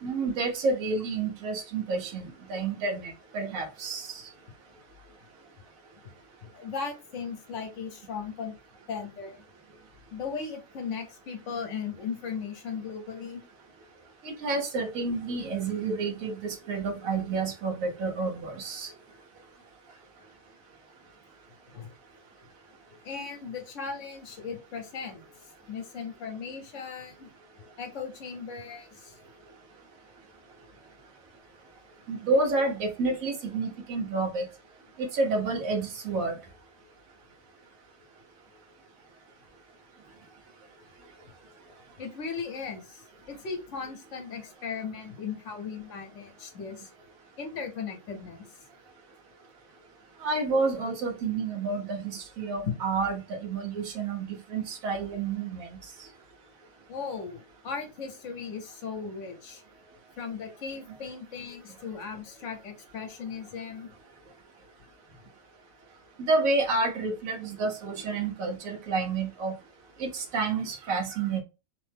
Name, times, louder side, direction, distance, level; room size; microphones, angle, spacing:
voice 1, 0.0-4.3 14.2-18.9 32.1-34.5 35.0-36.4 50.2-55.7 66.2-69.5 70.0-71.4, right 3 dB, 80° right, 1.2 m, -29 dB
voice 2, 6.4-8.6 8.9-9.4 10.1-13.4 21.7-21.9 23.0-25.2 25.7-27.3 27.8-29.2 42.0-46.9 47.4-48.4 52.6-52.7 56.9-59.6 60.2-63.9, left 5 dB, 70° left, 1.0 m, -37 dB
3.2 x 2.0 x 3.2 m
omnidirectional pair, 1.4 m